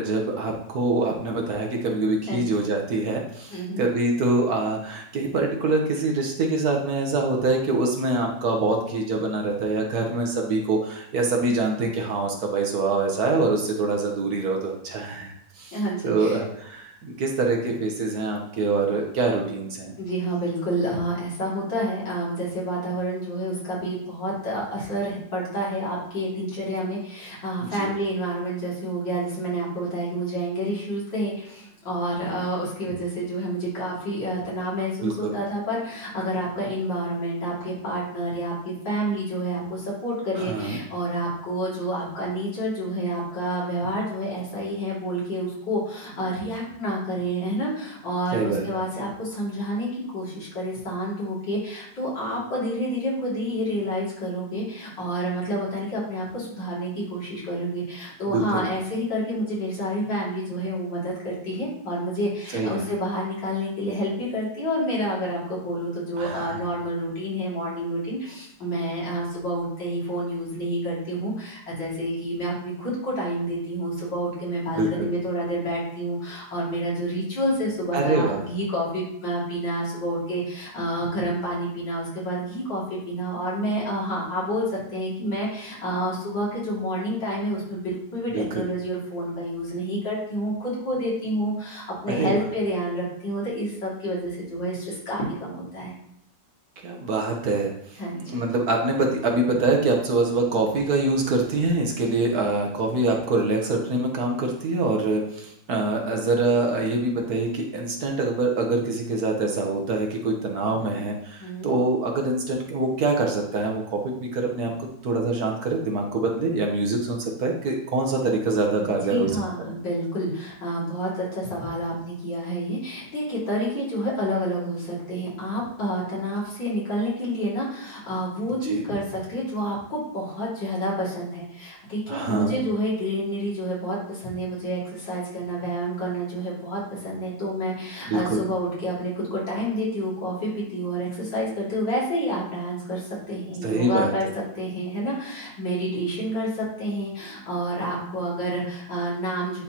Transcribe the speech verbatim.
जब आपको आपने बताया कि कभी-कभी हाँ खीज हो जी। जाती है, हुँ, हुँ। कभी तो अ, कहीं पर्टिकुलर किसी रिश्ते के साथ में ऐसा होता है कि उसमें आपका बहुत खींचा बना रहता है या घर में सभी को या सभी जानते हैं कि हाँ, उसका भाई स्वभाव ऐसा है और उससे थोड़ा-सा दूर ही रहो तो अच्छा है। हाँ जी। तो अ, किस तरह के फेसेज़ हैं आपके और क्या रूटीन्स हैं? जी हाँ, बिल्कुल अ, ऐसा होता है अ, जैसे वातावरण जो है उसका भी बहुत अ, असर है पड़ता है आपके दिनचर्या में। अ, जी। फैमिली एनवायरनमेंट जैसे हो गया, जैसे मैंने आपको बताया कि मुझे एंगर इश्यूज़ थे और हाँ, अ, उसकी वजह से जो है मुझे काफ़ी अ, तनाव महसूस बिल्कुल। होता था। पर अगर आपका एनवायरनमेंट, आपके पार्टनर या आपकी फैमिली जो है आपको सपोर्ट करे हाँ, और आपको जो आपका नेचर जो है, आपका व्यवहार जो है ऐसा ही है बोल के उसको अ, रिएक्ट ना करें, है ना? और सही उसके बात है। बाद से आपको समझाने की कोशिश करे शांत होके, तो आप धीरे-धीरे खुद ही ये रियलाइज़ करोगे और मतलब होता है ना कि अपने आप को सुधारने की कोशिश करोगे। तो हाँ, बिल्कुल, ऐसे ही करके मुझे मेरी सारी फैमिली जो है वो मदद करती है और मुझे सही है। उससे बाहर निकालने के लिए हेल्प भी करती है। और मेरा अगर आपको बोलूँ तो जो अ, नॉर्मल रूटीन है, मॉर्निंग रूटीन, मैं अ, सुबह उठते ही फ़ोन यूज़ नहीं करती हूँ। अ, जैसे कि मैं अपनी खुद को टाइम देती हूँ, सुबह उठ के मैं बालकनी बिल्कुल। में थोड़ा देर बैठती हूँ और मेरा जो रिचुअल्स है सुबह अरे का, वाह! घी कॉफ़ी अ, पीना, सुबह उठ के अ, गर्म पानी पीना, उसके बाद घी कॉफ़ी पीना। और मैं अ, हाँ, आप बोल सकते हैं कि मैं अ, सुबह के जो मॉर्निंग टाइम है उसमें बिल्कुल भी बिल्कुल। टेक्नोलॉजी और फ़ोन का यूज़ नहीं करती हूँ, खुद को देती हूँ, अपने अरे हेल्थ वाह! पे ध्यान रखती हूँ, तो इस सब की वज़ह से जो है स्ट्रेस काफ़ी कम होता है। क्या बात है! हाँ जी। मतलब आपने बत अभी बताया कि आप सुबह-सुबह कॉफ़ी का यूज़ करती हैं, इसके लिए अ, कॉफ़ी आपको रिलैक्स रखने में काम करती है और अ, ज़रा ये भी बताइए कि इंस्टेंट अगर अगर किसी के साथ ऐसा होता है कि कोई तनाव में है, हुँ। तो अगर इंस्टेंट वो क्या कर सकता है? वो कॉफ़ी पीकर अपने आप को थोड़ा-सा शांत करे, दिमाग को बदले या म्यूज़िक सुन सकता है कि कौन-सा तरीका ज़्यादा कारगर जी हो हाँ, सकता है? बिल्कुल। अ, बहुत अच्छा सवाल आपने किया है ये। देखिए, तरीके जो है अलग-अलग हो सकते हैं। आप अ, तनाव से निकलने के लिए ना अ, वो चीज़ जी। कर सकते हैं जो आपको बहुत ज़्यादा पसंद है, ठीक है? मुझे हाँ, जो है ग्रीनरी जो है बहुत पसंद है, मुझे एक्सरसाइज़ करना, व्यायाम करना जो है बहुत पसंद है। तो मैं अ, बिल्कुल। सुबह उठ के अपने खुद को टाइम देती हूँ, कॉफ़ी पीती हूँ और एक्सरसाइज़ करती हूँ। वैसे ही आप डांस कर सकते हैं, सही योगा बात कर है। सकते हैं, है ना? मेडिटेशन कर सकते हैं। और आपको अगर अ, नाम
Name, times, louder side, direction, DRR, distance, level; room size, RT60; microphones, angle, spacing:
voice 1, 0.0-19.9 27.6-27.9 35.0-35.4 40.3-40.8 48.3-48.6 58.3-58.7 62.5-62.9 66.2-66.6 74.7-75.1 77.9-78.5 88.3-88.6 92.0-92.4 96.8-119.3 128.7-128.8 132.1-132.6 138.1-138.4 143.6-144.1, right 3 dB, 60° right, 1 dB, 1.4 m, -25 dB
voice 2, 3.5-3.8 11.6-11.7 15.7-16.4 20.0-95.9 98.0-98.4 111.4-111.8 118.8-144.3 144.5-149.6, right 1 dB, 75° left, -6 dB, 3.3 m, -29 dB
10.0 x 4.1 x 2.9 m, 0.74 s
omnidirectional pair, 2.0 m